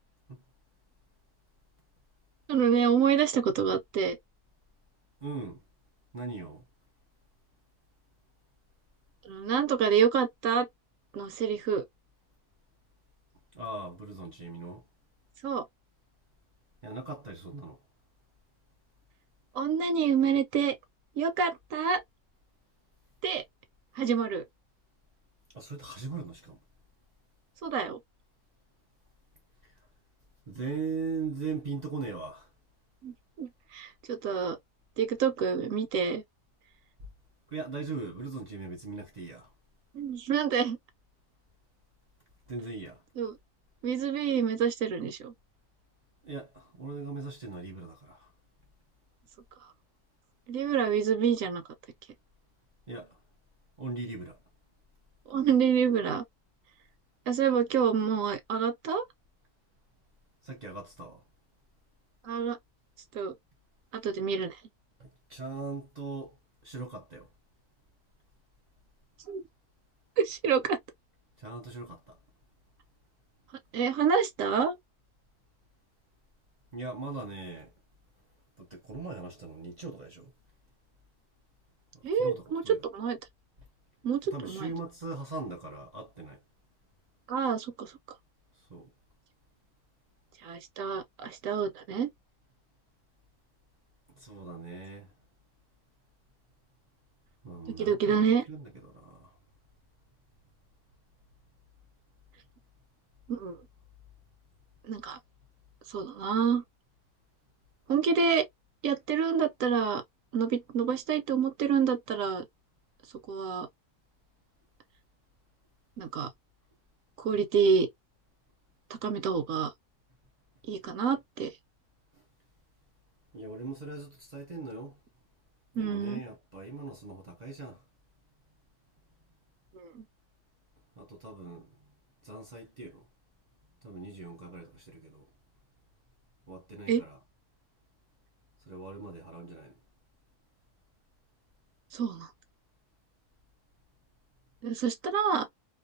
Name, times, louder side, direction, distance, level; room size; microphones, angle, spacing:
voice 1, 2.5-4.2 9.2-10.7 11.1-11.8 15.4-15.6 19.5-20.7 21.2-22.0 23.2-23.4 24.0-24.4 27.6-28.0 33.0-34.6 35.0-36.2 39.9-40.8 43.2-43.4 43.8-45.3 50.5-51.6 55.3-56.2 57.3-59.0 62.2-62.6 63.1-63.3 63.9-64.6 69.3-69.4 70.2-70.8 73.7-74.8 82.0-82.6 82.9-83.2 84.0-84.7 87.3-87.9 90.4-92.1 97.8-98.4 103.3-103.6 104.9-105.2 105.9-106.6 107.9-108.5 108.8-110.0 110.3-112.5 113.3-113.7 116.0-116.3 117.2-117.9 118.9-119.7 120.7-121.5 125.8-126.2 129.7-130.0 136.9-137.0 141.9-142.3 144.6-145.5, right 7 dB, 70° right, 1.0 m, -27 dB
voice 2, 5.2-5.6 6.1-6.7 13.5-14.9 16.8-17.8 25.5-26.6 29.6-29.8 30.5-32.5 37.5-39.5 42.5-43.0 46.2-48.3 52.9-53.2 53.8-54.4 60.4-61.2 65.0-66.4 66.6-67.3 71.4-72.2 76.7-77.7 78.6-80.3 81.9-82.8 84.3-86.4 88.5-88.9 94.1-95.1 97.4-99.4 122.1-122.2 123.3-125.0 125.7-127.8 131.0-131.8 132.2-133.1 133.8-135.3 136.5-137.2 138.6-139.8, right 3 dB, 40° right, 0.7 m, -40 dB
2.5 x 2.2 x 2.5 m
omnidirectional pair, 1.5 m